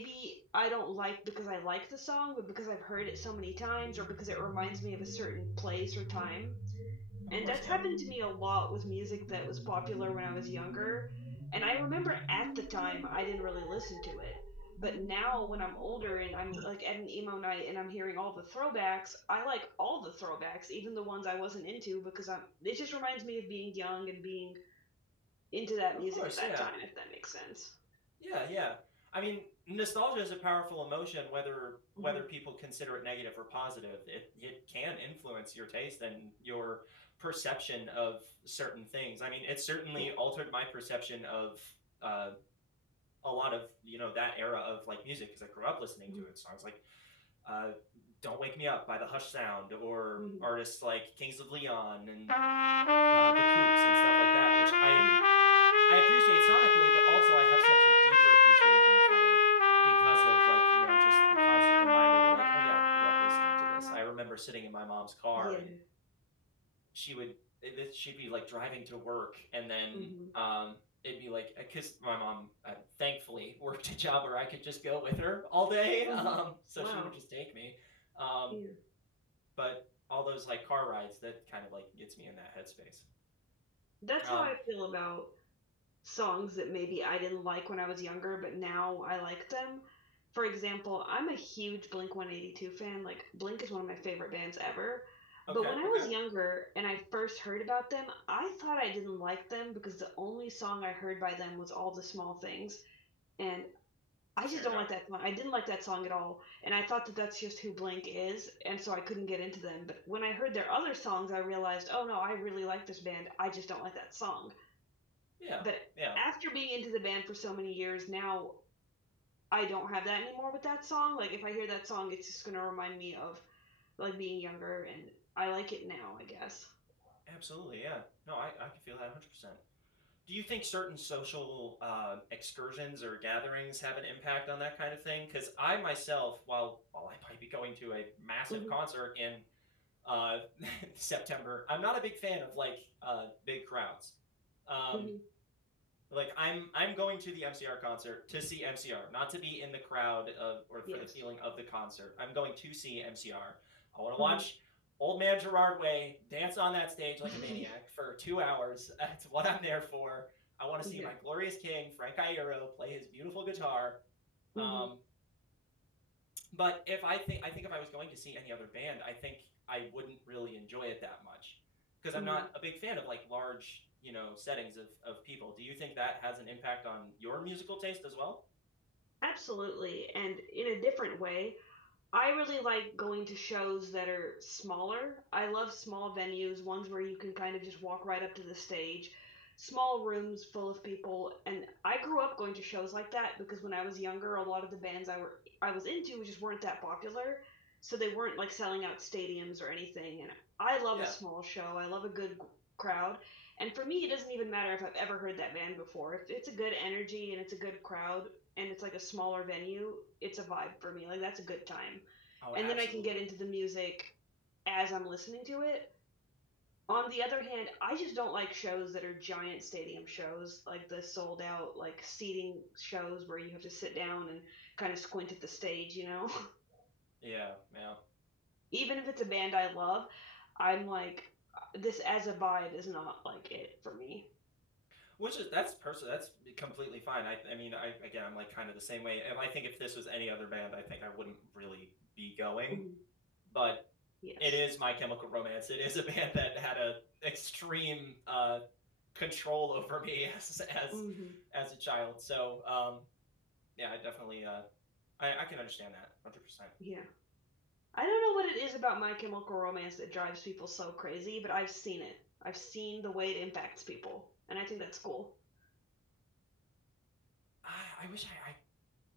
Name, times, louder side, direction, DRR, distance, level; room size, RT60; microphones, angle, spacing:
voice 1, 0.0-6.5 7.3-11.0 11.5-14.3 14.8-24.6 25.5-27.7 32.0-32.2 40.0-40.1 46.1-46.3 50.2-50.5 55.0-55.2 65.4-65.8 69.9-70.3 76.1-76.3 76.8-77.1 78.5-78.7 84.0-85.2 86.0-90.0 90.3-103.0 103.4-103.7 104.4-114.7 115.6-115.8 116.1-118.5 119.5-123.6 124.0-125.1 125.4-126.7 127.0-127.1 138.5-138.8 144.9-145.2 150.9-151.1 154.2-154.4 157.2-157.7 160.8-161.1 164.5-164.9 172.1-172.5 179.2-195.3 195.6-200.3 200.6-202.5 202.8-208.3 208.6-213.9 214.7-215.8 216.9-226.5 228.7-231.1 231.7-234.2 242.7-243.0 244.2-244.3 250.9-251.4 256.8-257.1 258.0-262.1 262.4-264.2 264.5-265.3, left 1 dB, 15° left, -4 dB, 3.4 m, -38 dB
sound 1, 2.9-16.7, right 1 dB, 30° right, 1.5 m, -45 dB
voice 2, 7.4-7.8 25.9-26.7 28.2-28.8 29.1-31.7 32.0-41.7 42.0-42.3 43.2-52.3 53.1-55.0 55.9-59.4 59.8-65.7 66.9-67.3 67.6-70.8 71.0-78.5 79.6-79.8 80.1-83.0 84.2-84.5 95.5-96.1 104.5-104.8 115.4-115.6 116.0-116.2 127.3-129.6 130.3-139.4 140.0-144.1 144.7-145.1 146.1-154.5 155.0-160.2 160.6-163.9 164.6-165.0 166.5-169.3 169.7-171.5 172.0-178.3 200.9-201.1 212.4-213.2 227.2-227.9 234.9-241.9 242.2-242.8 243.5-243.8 244.4-246.9 247.2-248.6 249.1-250.9 251.5-253.0 253.8-254.6 255.2-256.1 256.4-256.7 267.6-268.5, left 1 dB, 50° left, -1 dB, 4.1 m, -39 dB
sound 2, 52.3-64.0, left 5 dB, 35° left, 0.7 m, -24 dB
14.5 x 5.8 x 3.3 m, 0.28 s
head